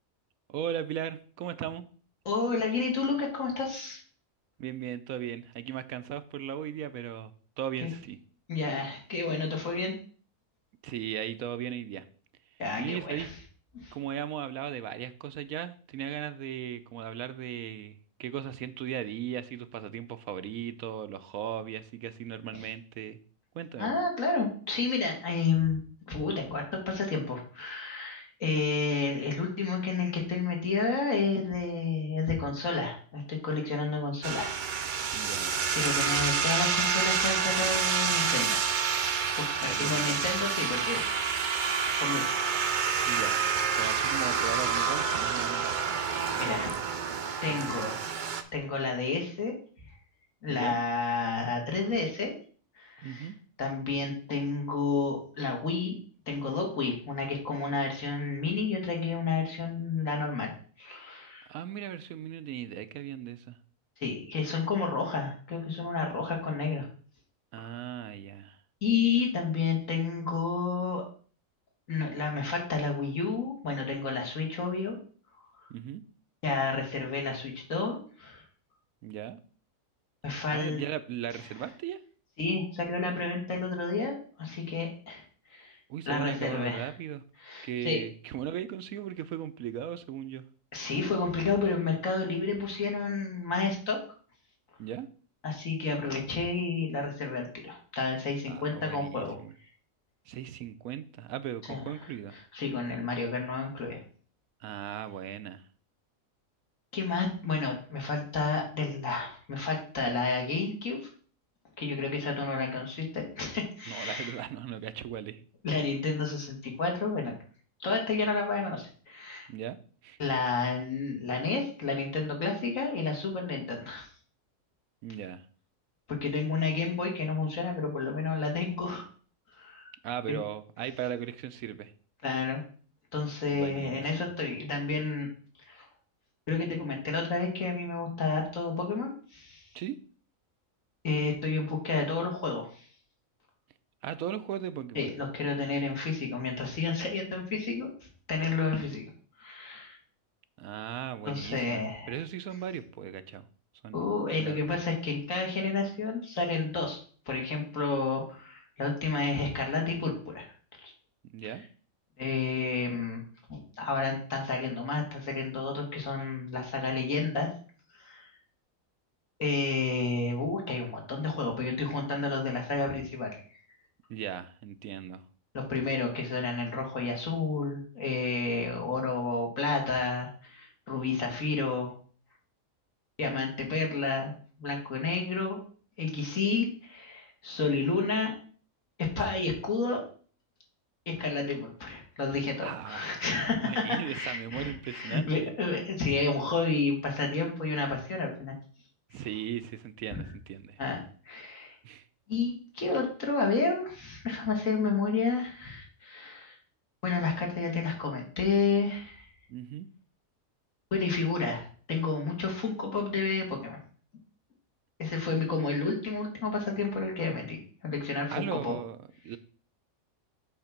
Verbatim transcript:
Hola Pilar, ¿cómo estamos? Hola, bien, ¿y tú, Lucas? ¿Cómo estás? Bien, bien, todo bien. Aquí más cansados por la hoy día, pero todo bien, Mm, sí. Ya, qué bueno, ¿te fue bien? Sí, ahí todo bien hoy día. Ya, qué Y bueno. sabéis, como habíamos hablado de varias cosas ya, tenía ganas de como de hablar de qué cosas hacías en tu día a día, así tus pasatiempos favoritos, los hobbies, así que así normalmente. Cuéntame, po. Ah, claro. Sí, mira, em, uh, tengo hartos pasatiempos. Eh, el último que en el que estoy metida es de, es de consolas. Estoy coleccionando consolas. Ya, Quiero tener todas las consolas que han sacado Nintendo. Uf, ya así te con entiendo. Nintendo sí, porque por mí. Ya, pero así como probar alguna cosa, ¿no? Mira, tengo, tengo la D S, ¿Ya? la tres D S. Ujú. También tengo la Wii, tengo dos Wii, una que es como una versión mini y otra que es una versión la normal. Ah, mira, versión mini, no tenía idea que habían de esa. Sí, que son como rojas, creo que son unas rojas con negro. Ah, ya. Y también tengo, no, la, me falta la Wii U, bueno, tengo la Switch, obvio, Ujú. ya reservé la Switch dos, ¿Ya? me Ah, ¿ya falta, la, la reservaste ya? sí, salió la preventa el otro día, así que Uy, se la habían acabado reservé. rápido. Sí, Qué, qué bueno que ahí consigo porque fue complicado, según yo. sí, fue complicado, pero en Mercado Libre pusieron más stock. ¿Ya? Así que aproveché y la reservé al tiro. Estaba en Ah, seiscientos cincuenta con juego. buenísimo. Seiscientos cincuenta. Ah, pero Sí, con juego incluido. sí, con el Mario Kart nuevo incluido. Ah, buena. ¿Qué más? Bueno, me falta de la, me falta la GameCube, que yo creo que esa tú no la consiste. No, la verdad, no, no cacho cuál es. La Nintendo sesenta y cuatro, bueno, todas estas ya no las voy a conocer. ¿Ya? La, la N E S, la Nintendo clásica y la Super Nintendo. Ya. Porque tengo una Game Boy que no funciona, pero por lo menos la tengo. Ah, Eh, pero ahí para la colección sirve. Claro. Entonces, en eso Buenísimo. estoy. Y también creo que te comenté la otra vez que a mí me gusta harto Pokémon. ¿Sí? Eh, estoy en búsqueda de todos los juegos. Ah, todos los juegos de Sí, Pokémon. los quiero tener en físico. Mientras sigan saliendo en físico, tenerlos en físico. Ah, buenísima. Entonces, Pero esos sí son varios, pues, cachao. Son uh, eh, lo que bastantes. pasa es que en cada generación salen dos. Por ejemplo, la última es Escarlata y Púrpura. ¿Ya? Eh, ahora están saliendo más, están saliendo otros que son la saga Leyendas. Eh, uh, que hay un montón de juegos, pero yo estoy juntando los de la saga principal. Ya, entiendo. Los primeros que eran el rojo y azul, eh, oro, plata, rubí, zafiro, diamante, perla, blanco y negro, X Y, sol y luna, espada y escudo, y escarlata y púrpura. Los dije todos. Ah, buenísimo, esa memoria impresionante. Si es un hobby, un pasatiempo y una pasión al final. Sí, sí, se entiende, se entiende. Ah. ¿Y qué otro? A ver, déjame hacer memoria. Bueno, las cartas ya te las comenté. Ujú. Bueno, y figuras. Tengo muchos Funko Pop de Pokémon. Ese fue mi- como el último, último pasatiempo en el que me metí. Coleccionar Ah, Funko Pop. lo,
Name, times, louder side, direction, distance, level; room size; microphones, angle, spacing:
voice 1, 0.5-1.9 4.6-8.2 10.8-12.1 12.8-13.3 13.9-23.2 23.5-24.0 35.1-35.6 39.6-40.2 43.1-43.5 43.8-45.7 46.2-46.8 47.5-48.0 50.5-50.8 53.0-53.4 61.5-63.6 67.5-68.6 75.7-76.0 79.0-79.4 80.5-82.0 85.9-87.2 87.6-90.4 94.8-95.1 98.5-99.5 100.3-102.4 104.6-105.6 113.9-115.4 119.5-119.8 120.0-120.2 125.0-125.4 130.0-131.9 133.5-134.3 139.7-140.0 144.0-145.1 150.6-153.5 153.8-154.6 161.3-161.6 174.1-175.2 192.6-195.5 199.1-200.8 201.8-202.1 209.5-209.9 218.3-219.0 219.2-219.4, right 10 dB, 85° right, 1.1 m, -37 dB
voice 2, 2.3-4.0 7.8-7.9 8.5-9.9 12.6-13.3 13.7-14.0 23.8-25.8 26.1-35.3 35.7-38.6 39.4-41.0 42.0-43.1 46.4-46.8 47.4-47.9 48.5-49.5 50.4-52.3 52.8-53.3 53.6-55.9 56.3-60.5 60.8-61.5 64.0-66.9 67.6-67.7 68.8-71.0 71.9-75.0 76.4-78.4 80.2-80.8 82.4-85.2 85.5-85.8 86.1-86.9 87.4-88.0 90.7-94.0 95.4-99.4 101.7-101.8 102.3-104.0 106.9-111.0 111.8-114.4 115.6-117.3 117.8-119.5 120.2-124.1 126.1-129.1 129.5-129.9 130.3-130.4 132.2-132.6 133.1-135.3 135.7-135.9 136.5-139.6 141.0-142.8 144.9-147.9 148.3-149.0 149.4-150.0 151.2-152.2 153.9-157.0 157.3-160.5 160.8-160.9 162.2-163.2 163.5-167.5 168.0-168.3 169.4-173.4 175.5-181.9 183.2-185.6 186.0-188.3 189.2-190.0 191.1-198.5 200.1-200.2 200.8-201.0 201.3-201.8 202.3-206.6 207.0-209.3 210.9-213.8 215.0-218.8, left 4 dB, 65° left, 2.2 m, -31 dB
sound 1, 34.2-48.4, right 6 dB, 50° right, 0.6 m, -28 dB
7.8 x 3.6 x 5.9 m
omnidirectional pair, 1.5 m